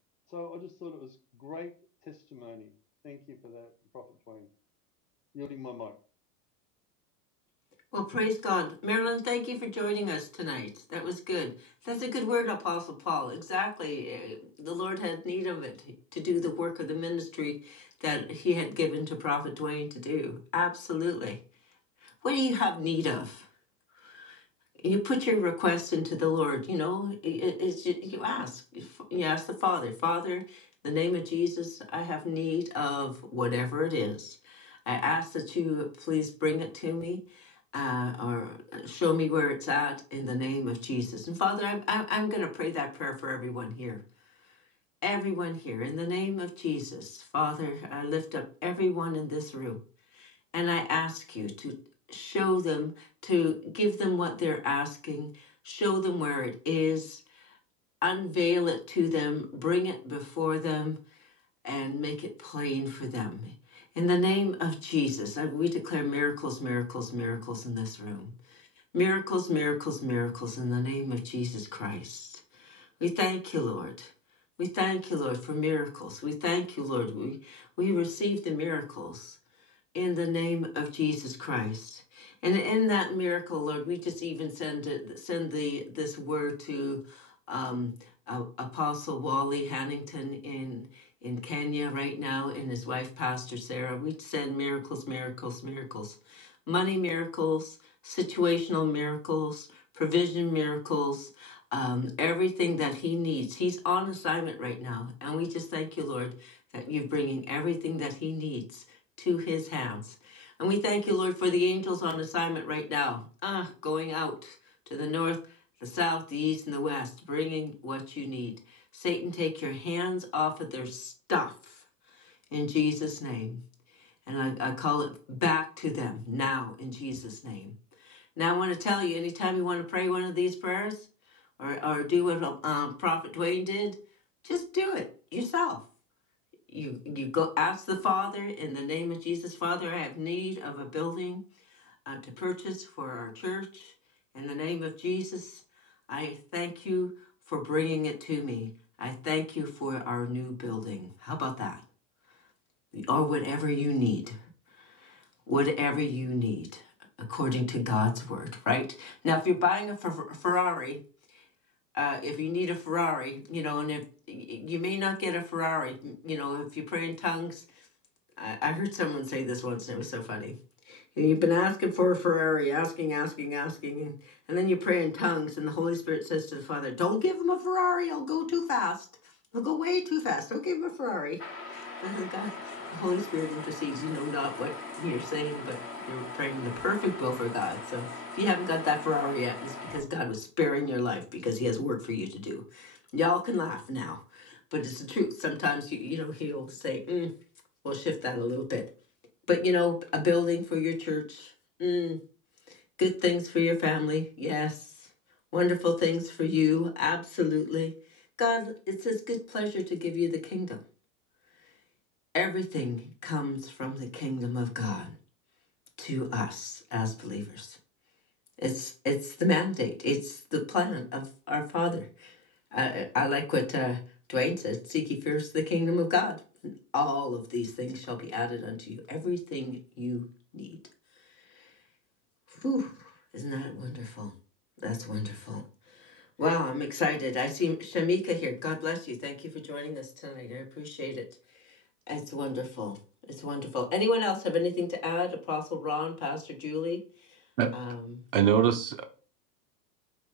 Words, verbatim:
So I just thought it was great testimony. Thank you for that, Prophet Twain. Yielding my mic. Well, praise God. Marilyn, thank you for joining us tonight. That was good. That's a good word, Apostle Paul. Exactly. The Lord had need of it to do the work of the ministry that he had given to Prophet Dwayne to do. Absolutely. What do you have need of? You put your request into the Lord. You know, it's, you ask. You ask the Father. Father, in the name of Jesus, I have need of whatever it is. I ask that you please bring it to me. Uh, or show me where it's at in the name of Jesus. And Father, I'm, I'm going to pray that prayer for everyone here. Everyone here, in the name of Jesus. Father, I lift up everyone in this room. And I ask you to show them, to give them what they're asking. Show them where it is. Unveil it to them. Bring it before them. And make it plain for them. In the name of Jesus, we declare miracles, miracles, miracles in this room. Miracles, miracles, miracles in the name of Jesus Christ. We thank you, Lord. We thank you, Lord, for miracles. We thank you, Lord. We, we receive the miracles in the name of Jesus Christ. And in that miracle, Lord, we just even send it, send the this word to um, uh, Apostle Wally Hannington in in Kenya right now, and his wife, Pastor Sarah. We send miracles, miracles, miracles. Money miracles, situational miracles, provision miracles, um, everything that he needs. He's on assignment right now, and we just thank you, Lord, that you're bringing everything that he needs to his hands. And we thank you, Lord, for the angels on assignment right now, ah, going out to the north, the south, the east, and the west, bringing what you need. Satan, take your hands off of their stuff in Jesus' name. And I, I call it back to them now in Jesus' name. Now I want to tell you, anytime you want to pray one of these prayers or, or do what um, Prophet Dwayne did, just do it yourself. You, you go ask the Father in the name of Jesus. Father, I have need of a building uh, to purchase for our church. In the name of Jesus, I thank you for bringing it to me. I thank you for our new building. How about that? Or whatever you need. Whatever you need, according to God's word, right? Now, if you're buying a Ferrari, uh, if you need a Ferrari, you know, and if you may not get a Ferrari, you know, if you pray in tongues, I, I heard someone say this once, and it was so funny. You've been asking for a Ferrari, asking, asking, asking, and, and then you pray in tongues, and the Holy Spirit says to the Father, don't give him a Ferrari, he'll go too fast. He'll go way too fast. Don't give him a Ferrari. And the, God, the Holy Spirit intercedes. You know not what you're saying, but you're praying the perfect will for God. So if you haven't got that Ferrari yet, it's because God was sparing your life because he has work for you to do. Y'all can laugh now, but it's the truth. Sometimes, you, you know, he'll say, mm, we'll shift that a little bit. But, you know, a building for your church, mm, good things for your family, yes. Wonderful things for you, absolutely. God, it's his good pleasure to give you the kingdom. Everything comes from the kingdom of God to us as believers. It's it's the mandate. It's the plan of our Father. I, I like what uh, Dwayne said, seek ye first the kingdom of God. All of these things shall be added unto you. Everything you need. Whew, isn't that wonderful? That's wonderful. Wow, I'm excited. I see Shamika here. God bless you. Thank you for joining us tonight. I appreciate it. It's wonderful. It's wonderful. Anyone else have anything to add? Apostle Ron, Pastor Julie? Um, I noticed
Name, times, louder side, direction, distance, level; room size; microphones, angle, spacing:
voice 1, 0.3-2.7 3.0-4.5 5.3-6.0, left 5 dB, 80° left, 0.7 m, -43 dB
voice 2, 7.9-21.4 22.2-23.5 24.0-24.4 24.8-44.0 45.0-49.8 50.2-51.7 52.1-57.5 58.0-61.0 61.6-68.6 68.9-74.1 74.6-79.3 79.9-87.9 88.3-97.8 98.0-108.8 109.2-114.6 114.9-115.4 115.8-121.7 122.5-123.6 124.3-127.7 128.0-131.0 131.6-133.9 134.4-135.0 135.3-135.8 136.7-141.4 142.1-143.9 144.3-145.6 146.1-147.1 147.5-148.7 149.0-151.8 152.9-154.4 155.0-155.1 155.5-156.9 157.2-161.0 161.9-167.6 168.4-170.6 170.9-179.1 179.5-181.4 181.7-184.7 185.0-185.8 186.1-197.3 197.8-198.9 199.5-201.5 201.8-202.2 202.7-204.9 205.5-207.9 208.4-210.8 212.3-215.1 216.0-217.8 218.6-222.3 222.7-224.0 224.3-226.4 226.6-230.2 230.5-230.7 231.6-231.7 232.5-234.3 234.8-235.6 235.9-241.2 242.1-242.9 243.3-247.0 247.7-248.1, left 4 dB, 40° left, 1.3 m, -30 dB
sound 1, 181.4-190.0, left 3 dB, 25° left, 1.0 m, -40 dB
voice 3, 248.3-249.1, right 8 dB, 40° right, 0.4 m, -23 dB
4.7 x 2.9 x 3.3 m
figure-of-eight pair, 90°, 48 cm